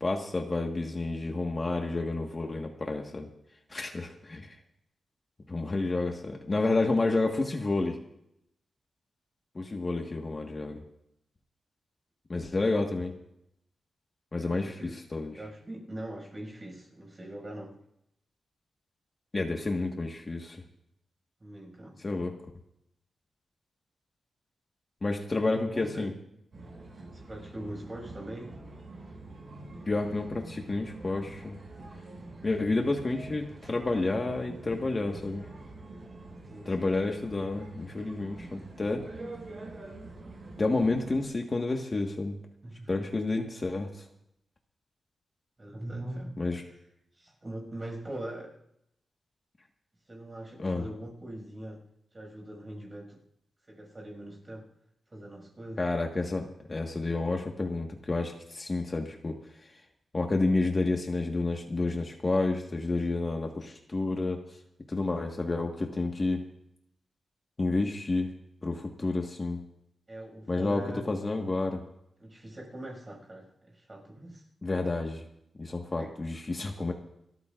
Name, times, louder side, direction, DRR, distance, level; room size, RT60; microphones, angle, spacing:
voice 1, 0.0-3.3 3.7-4.6 5.5-8.0 9.5-10.8 12.3-13.1 14.3-15.4 19.3-20.6 22.0-22.3 25.0-26.1 29.8-31.6 32.4-35.4 36.6-39.1 40.6-42.4 42.9-44.0 46.4-46.6 50.6-50.8 55.8-59.4 60.1-64.4 64.9-66.5 67.6-68.3 68.6-69.6 70.5-71.8 74.6-75.2 75.6-76.9, left 2 dB, 30° left, 2 dB, 1.5 m, -30 dB
voice 2, 14.4-15.0 15.3-17.8 21.4-22.0 25.4-26.2 27.1-28.6 36.5-36.9 42.6-43.0 45.6-46.5 47.1-48.6 50.1-51.9 52.1-53.2 53.7-54.7 55.1-55.9 70.1-71.1 72.2-74.4 76.0-76.2, right 1 dB, 25° right, 1 dB, 6.2 m, -42 dB
sound 1, 26.5-41.3, right 2 dB, 50° right, 6.4 m, -46 dB
30.0 x 13.5 x 2.5 m, 0.79 s
wide cardioid pair, 105°, 0 cm